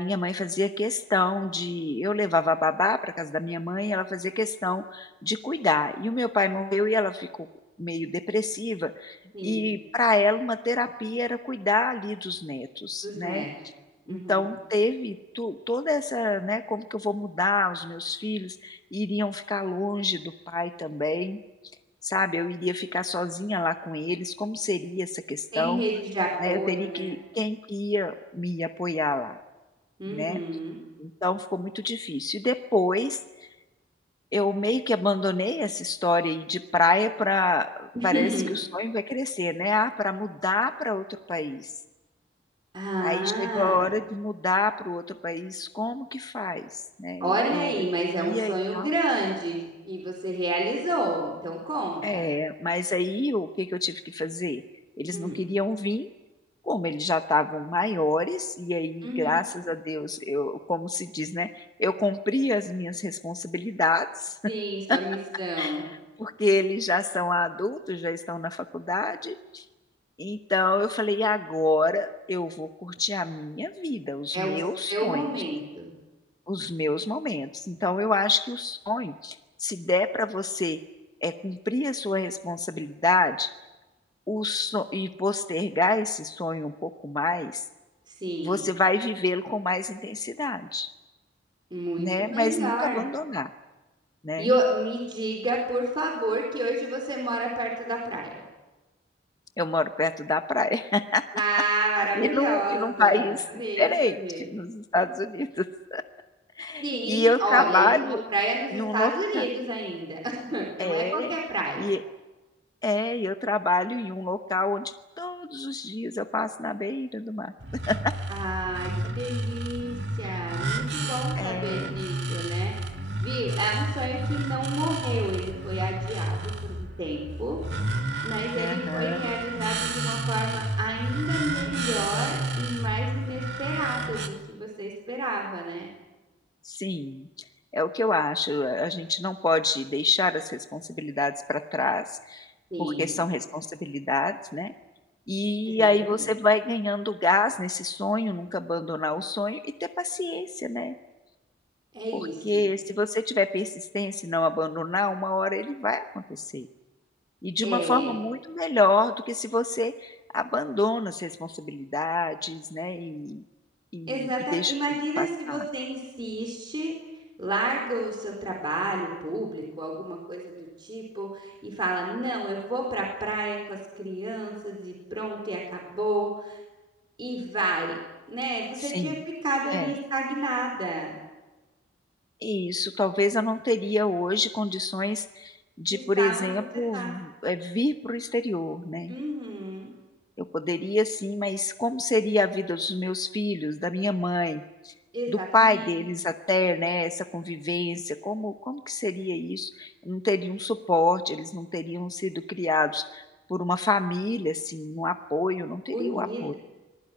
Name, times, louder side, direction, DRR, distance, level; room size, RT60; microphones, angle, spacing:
voice 1, 0.0-7.5 7.8-13.4 14.1-21.4 22.0-25.8 26.4-29.4 30.1-30.4 31.0-33.5 34.3-41.7 43.0-47.9 48.2-48.9 52.0-54.6 55.0-56.1 56.6-64.5 64.9-65.0 65.6-69.6 70.2-75.3 76.5-80.8 81.2-83.5 84.3-87.6 88.4-90.9 92.0-93.5 94.2-94.5 99.6-101.3 102.1-103.4 103.8-106.0 106.6-108.2 108.7-109.5 110.8-111.3 111.8-112.0 112.8-117.5 117.9-118.1 120.2-120.6 121.4-121.9 128.6-129.3 136.6-137.3 137.7-142.5 142.8-144.7 145.3-150.9 152.1-156.7 157.4-163.4 163.9-164.7 165.2-165.7 178.8-179.2 179.7-179.9 182.4-189.1 190.4-194.9 195.3-206.5, left 2 dB, 20° left, 9 dB, 0.9 m, -27 dB
voice 2, 9.3-9.7 13.0-13.5 14.1-14.4 25.5-27.2 30.0-30.8 37.9-38.5 42.7-43.9 47.2-52.3 55.1-55.4 59.0-59.4 64.5-65.9 74.3-75.9 88.2-88.7 91.7-93.1 94.4-98.4 101.3-104.4 106.8-111.9 118.3-122.7 123.2-127.6 128.2-135.9 142.7-143.2 145.7-146.3 151.9-152.7 157.6-158.2 164.1-166.9 167.4-176.6 177.2-178.0 178.3-179.2 179.4-181.1 185.9-186.7 186.9-187.2 189.1-189.9 195.1-196.0 205.9-206.5, right 1 dB, 25° right, 2 dB, 4.6 m, -30 dB
sound 1, 117.6-134.3, right 2 dB, 80° right, 2.6 m, -31 dB
26.0 x 20.5 x 9.8 m, 1.1 s
head